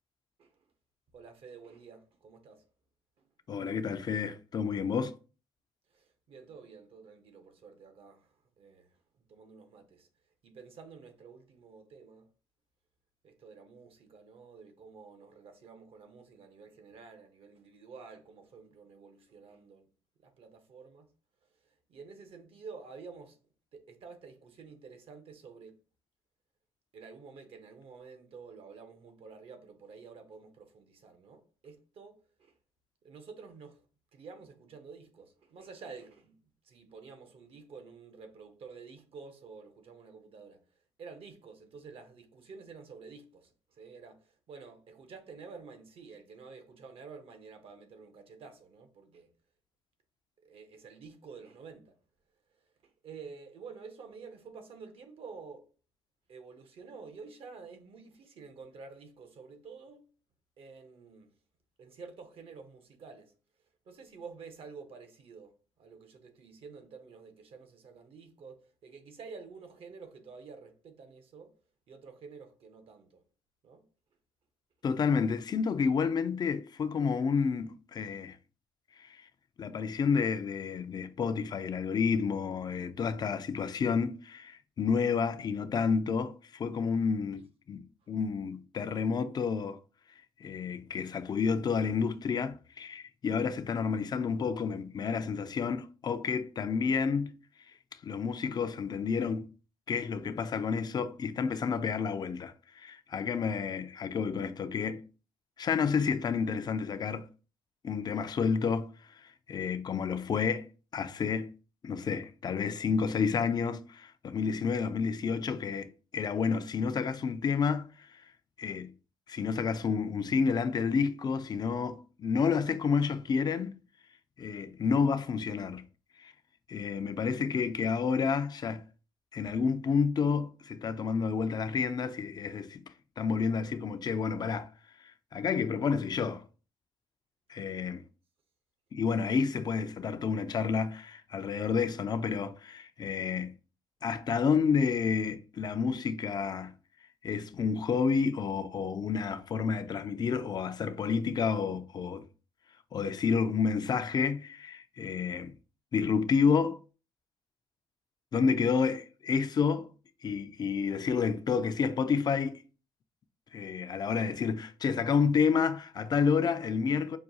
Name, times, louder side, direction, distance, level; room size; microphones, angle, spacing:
voice 1, 1.1-2.6 5.9-8.9 9.3-10.1 10.4-12.3 13.2-19.9 20.2-21.1 21.7-23.4 23.7-25.8 26.9-32.5 33.0-33.8 34.1-36.4 36.6-40.6 41.0-43.5 43.8-49.3 50.4-52.0 53.0-55.7 56.3-60.1 60.6-61.3 61.8-63.4 63.9-71.6 71.9-73.2 73.6-73.9, right 5 dB, 55° right, 0.9 m, -50 dB
voice 2, 3.5-5.1 74.8-78.4 79.0-79.1 79.6-89.8 90.4-97.3 98.0-99.5 99.9-105.0 105.6-107.3 107.8-108.9 109.5-110.7 110.9-111.5 111.8-117.9 118.6-118.9 119.3-123.8 124.4-125.8 126.2-126.3 126.7-128.8 129.3-132.8 133.2-134.7 135.3-136.4 137.5-138.0 138.9-143.5 144.0-146.7 147.2-152.2 152.9-155.5 155.9-156.8 158.3-159.9 160.2-162.6 163.5-167.2, left 6 dB, 40° left, 0.4 m, -30 dB
5.7 x 2.3 x 2.7 m
supercardioid pair, 75°, 11 cm